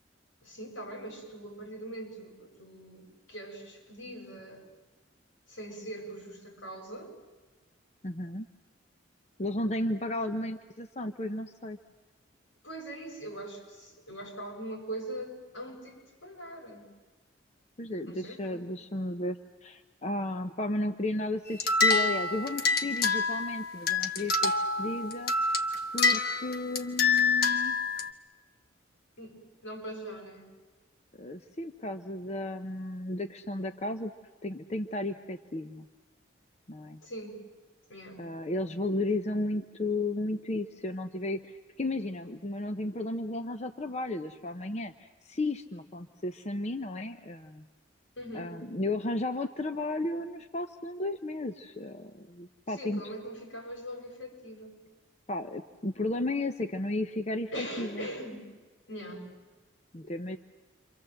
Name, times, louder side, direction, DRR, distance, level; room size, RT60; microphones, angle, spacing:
voice 1, 0.4-4.6 5.5-7.2 10.2-10.4 12.6-16.9 18.1-18.7 29.2-30.5 37.0-37.4 37.9-38.3 48.2-48.5 52.7-54.8 57.5-58.5 58.9-59.3, right 1 dB, 85° left, 1 dB, 7.1 m, -42 dB
voice 2, 8.0-8.5 9.4-11.8 17.8-24.5 24.8-25.3 25.9-27.8 31.2-34.1 34.4-35.9 36.7-37.0 38.2-47.6 48.3-53.0 55.3-58.1 59.9-60.4, left 2 dB, 35° left, 7 dB, 0.8 m, -34 dB
sound 1, 21.5-28.1, left 4 dB, 50° left, 1.3 m, -27 dB
28.5 x 25.5 x 7.8 m, 1.3 s
head